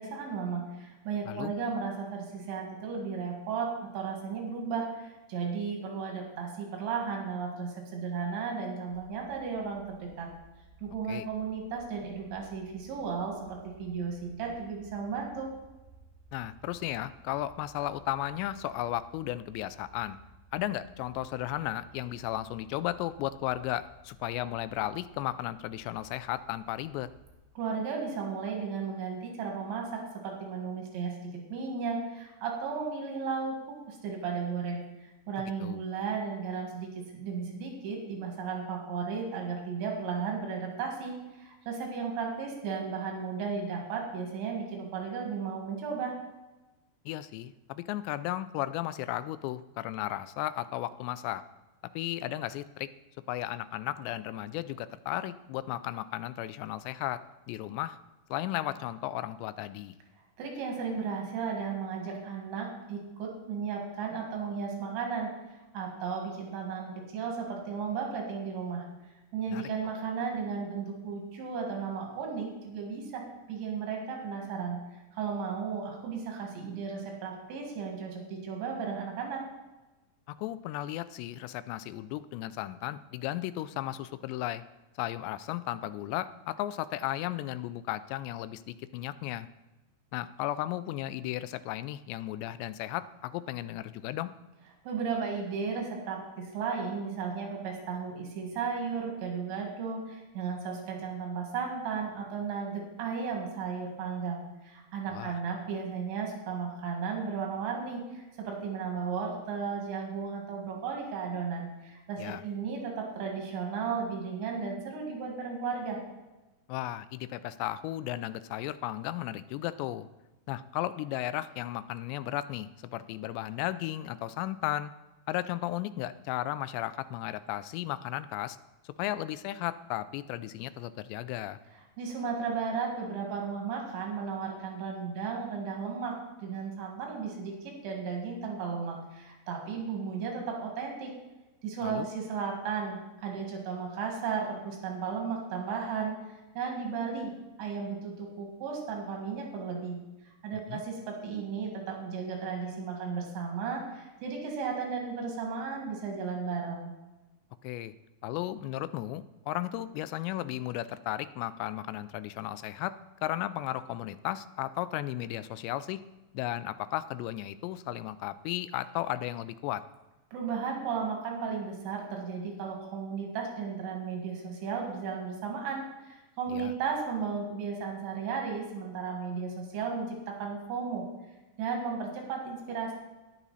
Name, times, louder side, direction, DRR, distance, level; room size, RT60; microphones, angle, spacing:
voice 1, 0.0-10.3 10.8-15.5 27.6-34.8 35.3-46.2 60.4-65.3 65.7-68.9 69.3-73.2 73.5-74.8 75.1-79.4 94.8-116.0 132.0-136.2 136.4-141.1 141.6-147.3 147.6-150.0 150.2-156.9 170.3-181.1 181.6-182.9, right 5 dB, 90° right, 1 dB, 4.2 m, -34 dB
Low fi science fiction rumble, 8.9-27.3, right 3 dB, 45° right, 5.1 m, -58 dB
voice 2, 16.3-20.2 20.5-27.1 35.6-35.8 47.1-51.4 51.9-52.9 53.3-58.0 58.3-60.0 69.5-69.6 80.3-84.6 85.0-89.5 90.1-94.3 105.1-105.4 112.2-112.4 116.7-120.1 120.5-124.9 125.3-128.6 128.9-131.6 141.8-142.1 150.7-150.8 157.6-157.9 158.2-163.0 163.2-166.0 166.3-169.8 176.5-176.7, left 14 dB, 85° left, 13 dB, 2.7 m, -35 dB
10.5 x 10.0 x 4.1 m, 1.1 s
omnidirectional pair, 5.0 m